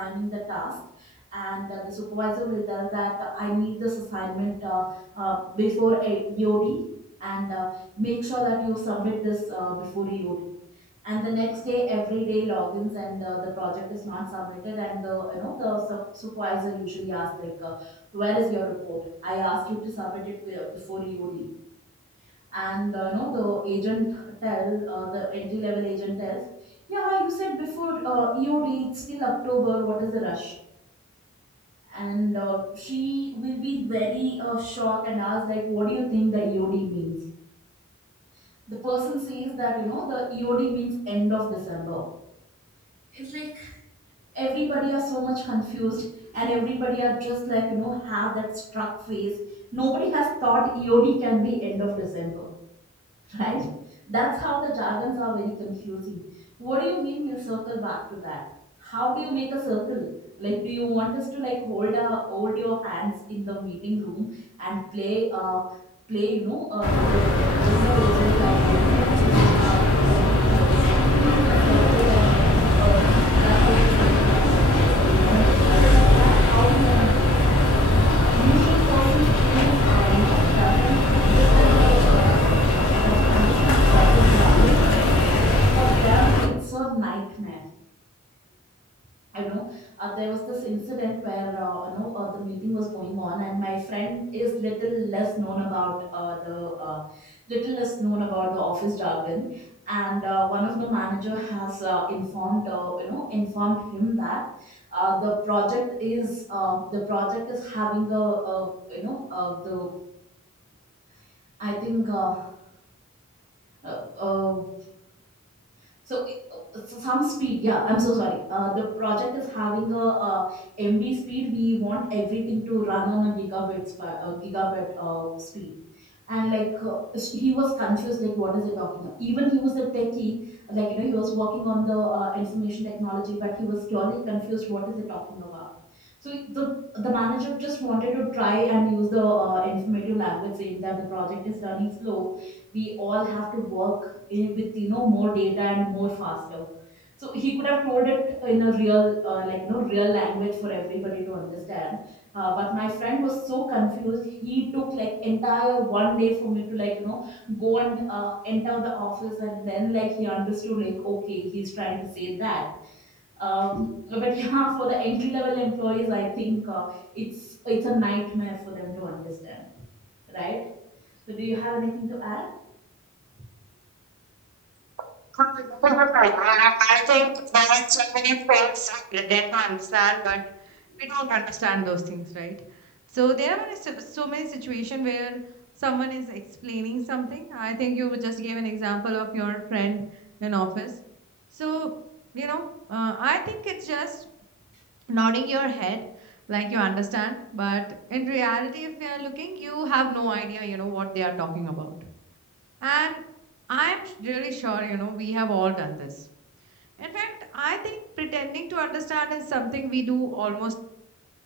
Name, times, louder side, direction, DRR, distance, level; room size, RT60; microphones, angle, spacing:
voice 1, 0.0-6.8 7.2-7.7 8.0-10.4 11.0-21.4 22.5-26.4 26.9-30.5 31.9-37.1 38.7-42.1 43.1-43.7 44.3-46.1 46.3-49.4 49.7-52.4 53.3-53.7 54.1-56.2 56.6-58.4 58.8-60.1 60.4-64.3 64.6-65.6 66.1-77.4 78.3-82.3 82.7-84.8 85.3-87.6 89.3-109.9 111.6-112.5 113.8-114.6 116.1-116.6 116.9-125.3 125.5-125.7 126.3-130.3 130.7-135.7 136.2-144.0 144.3-146.6 147.2-152.0 152.3-162.7 163.4-169.6 170.3-170.6 171.3-172.5 180.9-181.0, right 1 dB, 35° right, -6 dB, 0.6 m, -27 dB
sound 1, 66.8-86.5, left 1 dB, 90° left, 0.4 m, -18 dB
voice 2, 175.3-180.4 181.0-182.5 183.1-185.4 185.8-190.0 190.4-190.9 191.6-191.9 192.3-192.6 192.9-194.1 195.1-196.0 196.5-197.8 198.1-201.9 202.8-203.2 203.7-206.1 207.0-210.8, right 5 dB, 90° right, 12 dB, 0.3 m, -25 dB
2.3 x 2.1 x 2.5 m, 0.79 s
head